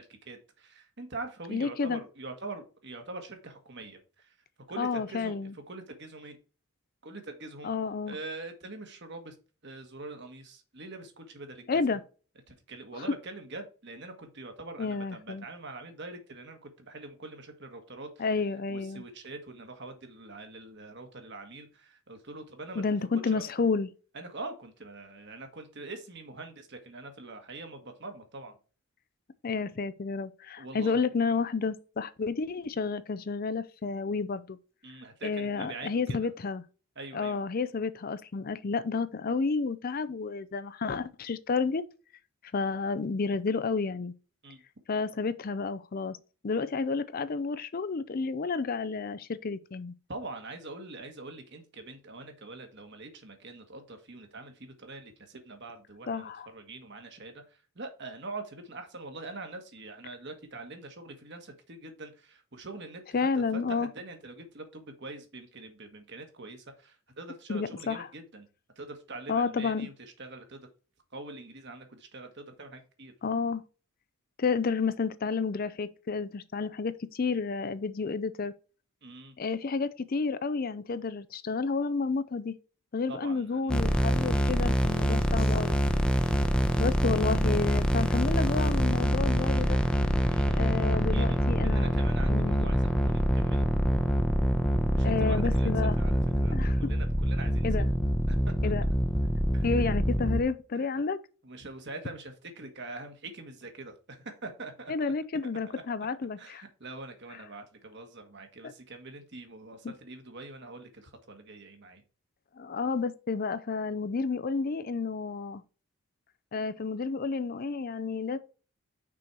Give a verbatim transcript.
الكيكات، أنتِ عارفة وي ليه كده؟ يعتبر يعتبر يعتبر شركة حكومية، فكل آه تركيزهم فعلًا. فكل تركيزهم إيه، كل آه، تركيزهم آه. آآ أنت ليه مش رابط آآ زرار القميص، ليه لابس كوتشي بدل إيه الجزمة، ده! أنت بتتكلم والله باتكلم جد، لإن أنا كنت يعتبر أنا يا بت لهوي! باتعامل مع العميل direct لإن أنا كنت باحل من كل مشاكل الراوترات أيوه، أيوه. والسويتشات، وإني أروح أودّي الع للراوتر للعميل، قُلت له: "طَب أنا ما ده أنت كنت باخدش رقم." مسحول. أنا ك آه كنت ب أنا كنت اسمي مهندس، لكن أنا في الحقيقة م باتمرمط طبعًا. يا ساتر يا رب! عايزة أقول والله. لك إن أنا واحدة صاحبتي شغ كانت شغالة في وي برضه، إمم، هتلاقيها كانت آآ مبيعات هي وكده. سابتها. أيوه، أيوه. آه، هي سابتها أصلًا، قالت لي: "لأ ضغط أوي وتعب وإذا ما حققتش target فبيرزّلوا أوي يعني." إمم. فسابتها بقى وخلاص. دلوقتي عايزة أقول لك قاعدة من غير شغل وتقول لي: "ولا أرجع للشركة دي تاني." طبعًا، عايز أقول عايز أقول لِك أنتِ كبنت أو أنا كولد لو ما لقيتش مكان نتقدّر فيه ونتعامل فيه بالطريقة اللي تناسبنا بعد وإحنا صح. متخرّجين ومعانا شهادة، لأ، نقعد في بيتنا أحسن والله. أنا عن نفسي إحنا دلوقتي اتعلمنا شغل freelancer كتير جدًا، وشغل النت فتح فعلًا فتح آه. الدنيا. أنت لو جبت لابتوب كويس بإمكان ب بإمكانيات كويسة، هتقدر تشتغل بج شغل جامد صح. جدًا، هتقدر تتعلم آه طبعًا. ألماني وتشتغل، هتقدر تقوي الإنجليزي عندك وتشتغل، تقدر تعمل حاجات كتير. آه. تقدر مثلًا تتعلم graphic، تقدر تتعلم حاجات كتير video editor. إمم. آآ في حاجات كتير أوي يعني تقدر تشتغلها ورا المرمطة دي، غير بقى طبعًا النزول أنا والحر وكده فالموضوع صعب أوي. بس والله فهاكمل لك بقى عن موضوع الجو ده. آآ قولي لي، دلوقتي لإن أنا أنا كمان عندي برضه عايز أفهم منِّك كمّلي. مش أنتِ آآ لوحدِك بس اللي بقى بتسافري على فكرة، كلنا كلنا عايزين إيه ده! نسافر. إيه ده! إيه يعني في سفرية في الطريق عندك؟ مش وساعتها مش هافتكرِك، هامحيكِ من الذاكرة. إيه ده ليه كده؟ ده أنا كنت هابعت لك. لا وأنا كمان هابعت لِك، أنا باهزر معاكِ، بس كمّلي أنتِ م وصلتِ لإيه في دبي وأنا هاقول لِك الخطوة اللي جاية إيه معايا. آه بس بقى فالمدير بيقول لي إنه آآ فالمدير بيقول لي إنه إيه يعني لا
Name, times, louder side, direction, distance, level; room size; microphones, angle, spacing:
voice 1, 0.0-4.2 4.7-5.4 5.7-6.4 7.0-7.7 8.1-9.3 9.6-12.0 12.5-18.2 18.7-22.8 23.2-23.4 24.1-28.5 30.6-31.0 34.8-36.3 36.9-37.4 44.4-44.6 50.1-57.4 57.7-63.0 63.5-68.5 68.8-69.9 70.2-70.6 71.1-73.1 79.0-79.3 83.1-83.8 84.3-84.7 90.3-93.6 94.9-95.7 96.0-97.7 98.3-98.7 99.5-99.9 100.7-100.9 101.4-105.1 105.7-105.8 106.4-112.0, right 2 dB, 50° right, 1.6 m, -44 dB
voice 2, 1.5-2.0 4.8-5.5 7.6-8.2 11.7-12.0 13.0-13.1 14.8-15.5 18.2-19.0 22.8-23.9 29.4-34.6 35.2-36.6 37.1-41.8 42.5-44.1 44.9-46.2 46.4-49.9 56.1-56.5 63.1-63.9 67.5-68.1 69.3-69.9 73.2-73.6 74.4-78.5 79.4-82.5 82.9-85.8 86.8-89.8 90.6-91.9 92.3-92.7 95.0-96.0 96.5-96.9 97.6-97.9 98.6-98.8 99.6-101.2 104.9-106.6 107.3-107.4 108.6-108.7 109.8-109.9 112.6-115.6 116.5-118.4, left 4 dB, 40° left, 0.4 m, -31 dB
sound 1, 83.7-100.4, equal, 5° left, 0.7 m, -25 dB
6.2 x 4.4 x 4.6 m
head